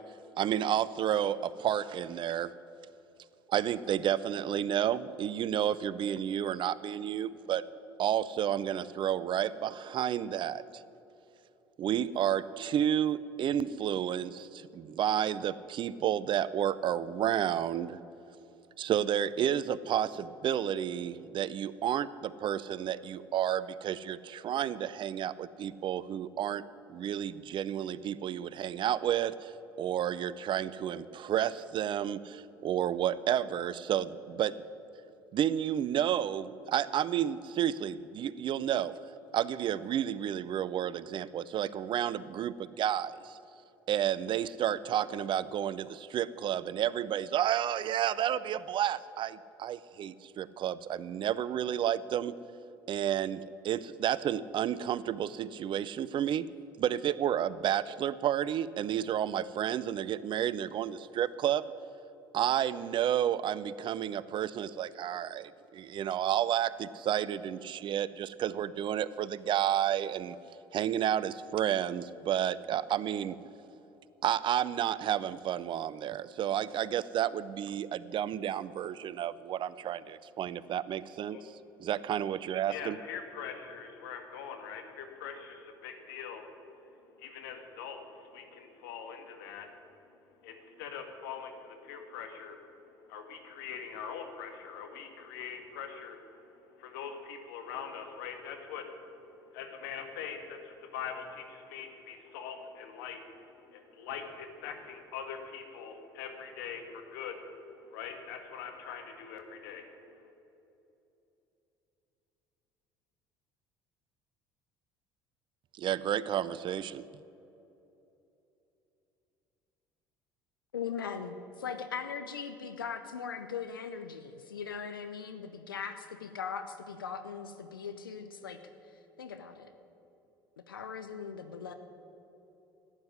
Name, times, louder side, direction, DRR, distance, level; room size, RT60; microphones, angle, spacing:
voice 1, 0.4-2.5 3.5-7.6 8.0-10.8 11.8-18.0 18.8-26.6 26.9-29.5 29.8-34.5 35.3-38.9 39.3-43.4 43.9-52.3 52.9-56.5 56.8-61.7 62.3-70.4 70.7-73.4 74.2-81.4 81.8-83.0 115.7-117.0, right 10 dB, 45° right, 17 dB, 0.6 m, -31 dB
voice 2, 82.7-89.7 90.4-92.6 93.1-109.9 110.2-110.3, left 7 dB, 70° left, 5 dB, 1.7 m, -43 dB
voice 3, 120.7-128.6 129.2-129.7 130.7-131.7, left 6 dB, 85° left, 9 dB, 0.6 m, -39 dB
12.0 x 9.9 x 9.8 m, 3.0 s
hypercardioid pair, 60°, 11 cm